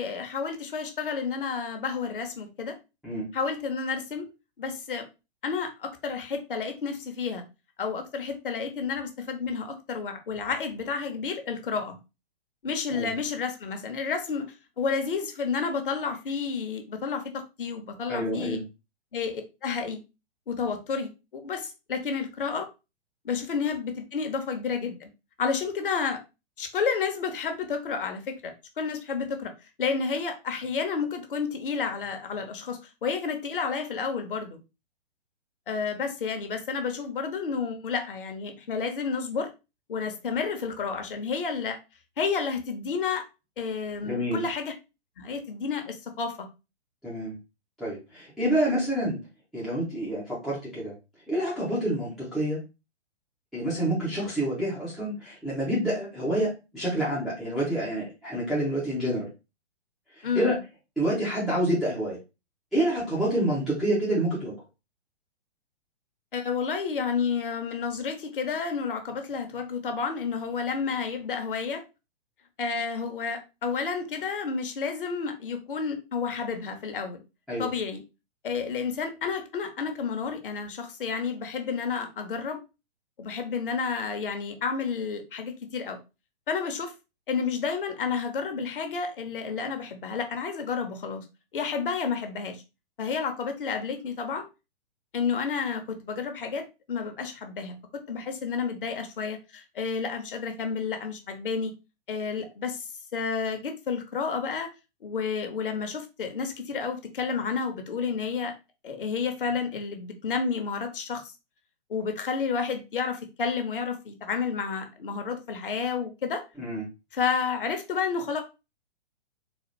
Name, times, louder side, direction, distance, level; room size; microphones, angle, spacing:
voice 1, 0.0-2.8 3.3-4.3 4.6-5.1 5.4-7.4 7.8-12.0 12.6-18.6 19.1-20.0 20.5-22.6 23.2-25.1 25.4-26.2 26.6-29.5 29.8-34.6 35.7-39.5 39.9-41.8 42.2-43.3 43.6-44.7 45.2-46.5 60.2-60.6 66.3-71.8 72.6-77.2 77.6-78.0 78.4-82.6 83.2-86.0 86.5-86.9 87.3-91.2 91.5-92.6 93.0-94.5 95.1-101.7 102.1-102.9 103.1-104.7 105.0-108.5 108.8-111.3 111.9-116.4 117.1-118.4, left 5 dB, 55° left, 0.9 m, -30 dB
voice 2, 18.1-18.6 44.0-44.5 47.0-47.4 47.8-49.2 49.5-50.9 51.3-52.6 53.5-59.3 60.2-60.6 61.0-62.2 62.7-64.6 77.5-77.7 116.6-116.9, right 1 dB, ahead, 0.4 m, -28 dB
4.0 x 2.3 x 3.1 m
figure-of-eight pair, 115°, 33 cm